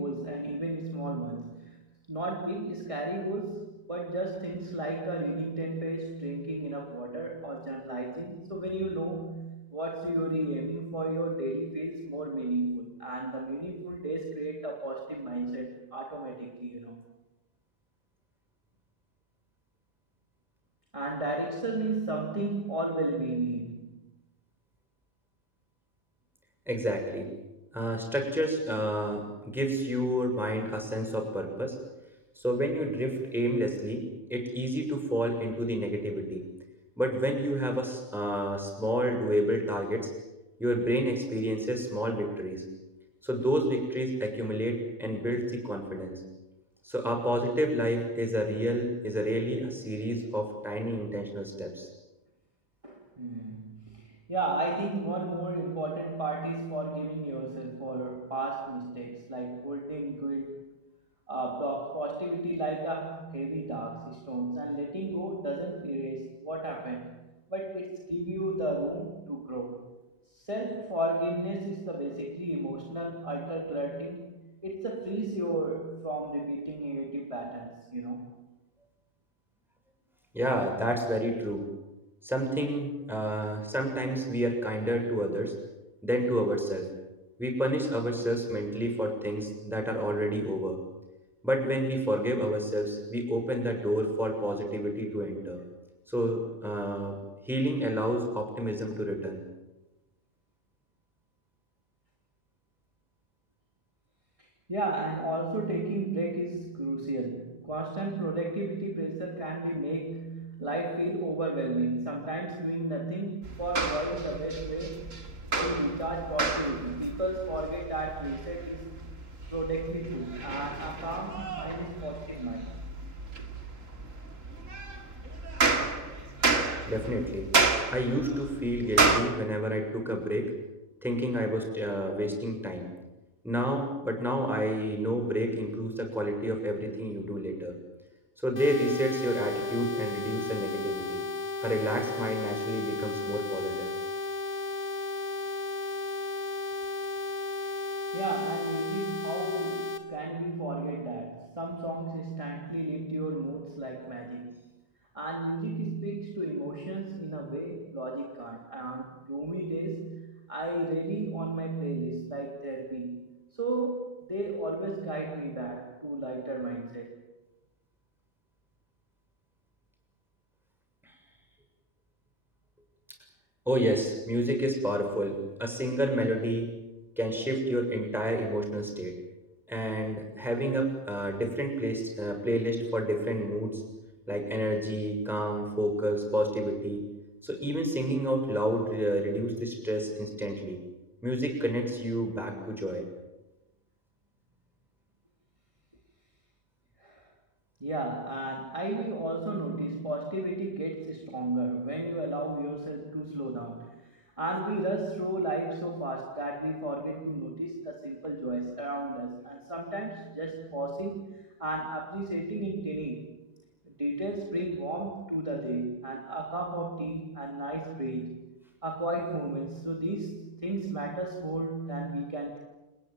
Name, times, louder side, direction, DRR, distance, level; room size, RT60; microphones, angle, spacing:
voice 1, 0.0-1.8 2.1-17.0 20.9-24.0 52.8-60.6 61.3-67.2 67.5-69.9 70.3-74.3 74.6-78.4 88.2-88.3 104.7-115.1 115.4-119.0 119.5-122.8 147.6-154.6 155.1-167.1 197.0-197.3 197.8-213.3 213.8-218.5 218.8-222.6, right 2 dB, 25° right, 0 dB, 3.4 m, -33 dB
voice 2, 26.7-27.3 27.7-31.8 32.4-36.4 37.0-40.1 40.6-42.6 43.2-46.1 46.8-51.9 80.3-81.6 82.2-85.5 86.0-86.9 87.4-90.8 91.4-95.6 96.1-97.2 97.4-99.4 126.9-127.5 127.9-130.5 131.0-132.9 133.4-137.7 138.4-141.2 141.6-143.9 171.0-171.1 173.7-176.7 177.2-179.1 179.7-183.8 184.3-187.0 187.4-190.8 191.2-193.0, equal, ahead, 2 dB, 7.1 m, -30 dB
sound 1, 113.4-129.2, right 3 dB, 70° right, 2.9 m, -31 dB
sound 2, 138.6-150.0, left 3 dB, 30° left, 3.2 m, -34 dB
29.0 x 20.5 x 9.2 m, 1.0 s
omnidirectional pair, 1.4 m